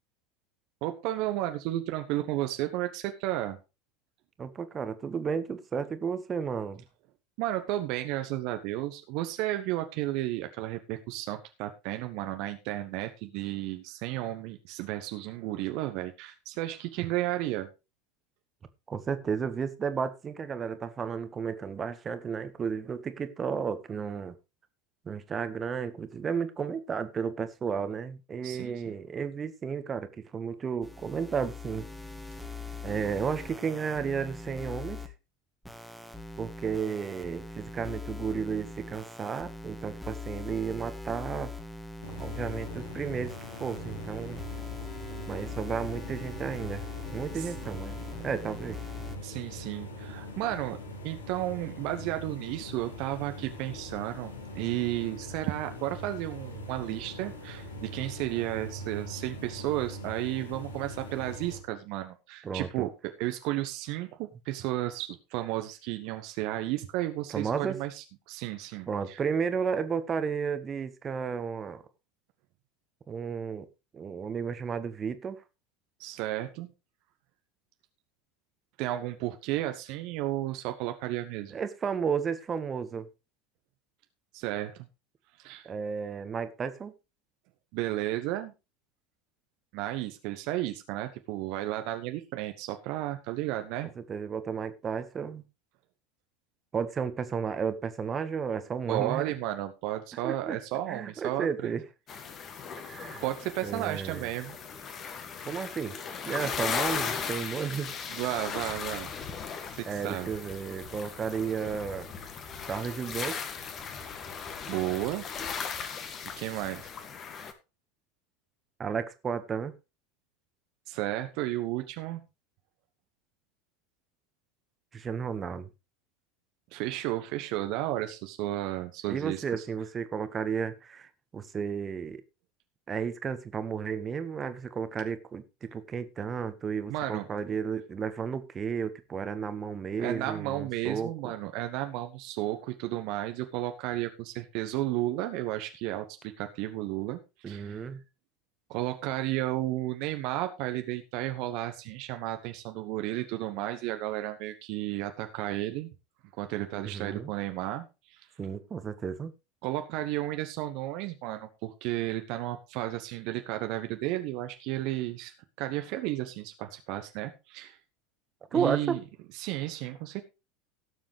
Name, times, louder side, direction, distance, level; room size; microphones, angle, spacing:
voice 1, 0.8-3.6 7.4-17.7 28.4-28.9 47.3-47.5 49.2-50.8 51.0-62.9 63.2-69.2 76.0-76.7 78.8-81.5 84.3-84.9 85.4-85.7 87.7-88.5 89.7-93.9 98.9-101.7 103.2-104.6 108.1-109.1 109.7-110.3 114.7-115.3 116.4-116.9 120.9-122.2 126.7-129.6 136.9-137.3 140.0-147.2 147.5-147.8 148.7-155.9 156.4-158.3 159.6-165.3 165.6-167.8 168.5-169.0 169.3-170.2, right 15 dB, 55° right, 1.1 m, -33 dB
voice 2, 4.4-6.8 18.9-24.4 25.0-31.9 32.8-35.0 36.4-41.5 42.2-43.3 43.6-44.4 45.3-46.8 47.1-48.8 62.4-62.9 67.3-67.8 68.9-71.8 73.1-73.7 73.9-75.4 81.5-83.1 85.6-86.9 93.9-95.4 96.7-99.3 100.2-100.6 100.9-101.8 102.8-103.2 103.6-104.3 105.4-105.9 106.2-107.9 109.8-112.1 112.6-113.4 118.8-119.7 124.9-125.7 129.1-132.2 132.9-141.3 147.4-148.0 156.8-157.3 158.4-159.3 168.5-169.0, right 6 dB, 25° right, 1.5 m, -33 dB
sound 1, 30.8-35.1 35.6-49.2, left 3 dB, ahead, 2.0 m, -41 dB
sound 2, 42.0-61.6, left 1 dB, 80° left, 2.7 m, -42 dB
sound 3, 102.1-117.5, left 6 dB, 35° left, 2.1 m, -37 dB
17.5 x 7.5 x 3.3 m
figure-of-eight pair, 75°, 0 cm